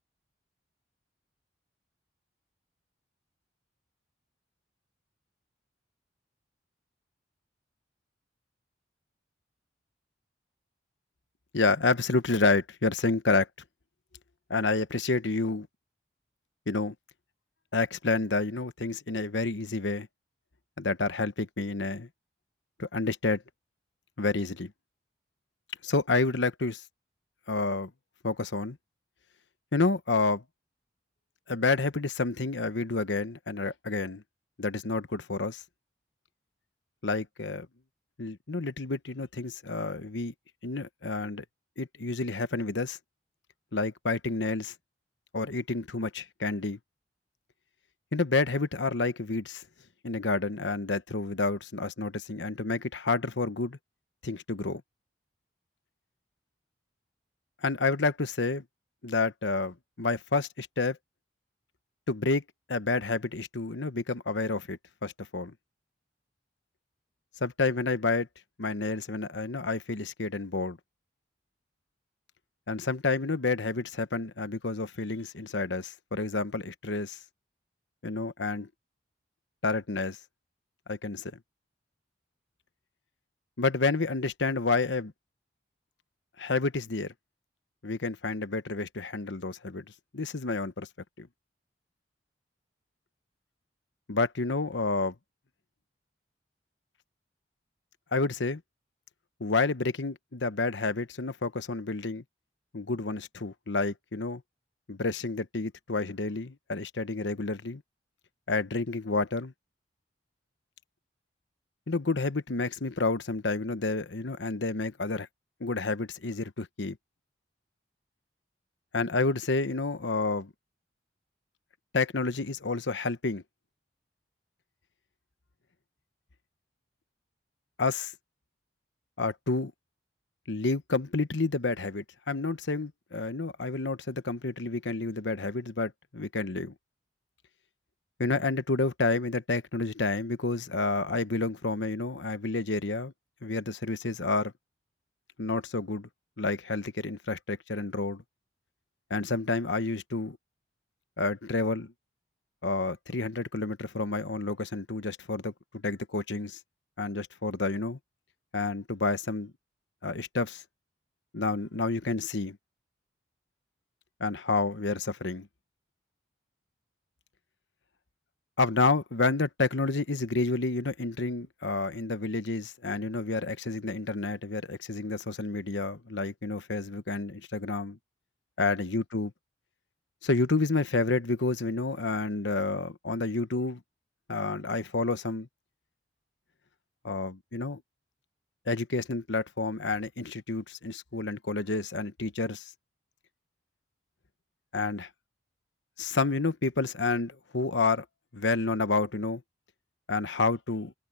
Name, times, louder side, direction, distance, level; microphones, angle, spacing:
voice 1, 11.5-13.5 14.5-15.7 16.7-16.9 17.7-20.1 20.8-22.1 22.8-23.4 24.2-24.7 25.8-26.8 27.5-27.9 28.2-28.8 29.7-30.4 31.5-34.2 34.6-35.6 37.0-37.7 38.2-40.3 40.6-41.4 41.8-43.0 43.7-44.7 45.3-46.8 48.1-49.6 50.0-53.8 54.2-54.8 57.6-58.6 59.0-61.0 62.1-62.4 62.7-65.5 67.4-68.3 68.6-70.8 72.7-77.2 78.0-78.7 79.6-80.2 80.9-81.3 83.6-85.1 86.4-87.1 87.8-89.8 90.1-90.9 91.2-91.3 94.1-95.1 98.1-98.6 99.4-102.2 102.7-104.4 104.9-107.8 108.5-109.5 111.9-115.3 115.6-117.0 118.9-120.5 121.9-123.4 127.8-128.1 129.2-129.7 130.5-136.7 138.2-143.1 143.4-144.5 145.4-146.1 146.4-148.2 149.1-150.4 151.2-151.9 152.6-155.5 155.8-156.6 157.0-158.0 158.5-159.5 160.0-160.6 161.3-162.6 164.2-165.5 168.6-178.0 178.6-179.3 180.2-183.8 184.3-185.5 187.0-187.8 188.7-192.7 194.7-195.1 196.0-198.0 198.3-199.4 200.1-200.9, left 3 dB, 85° left, 1.0 m, -29 dB
head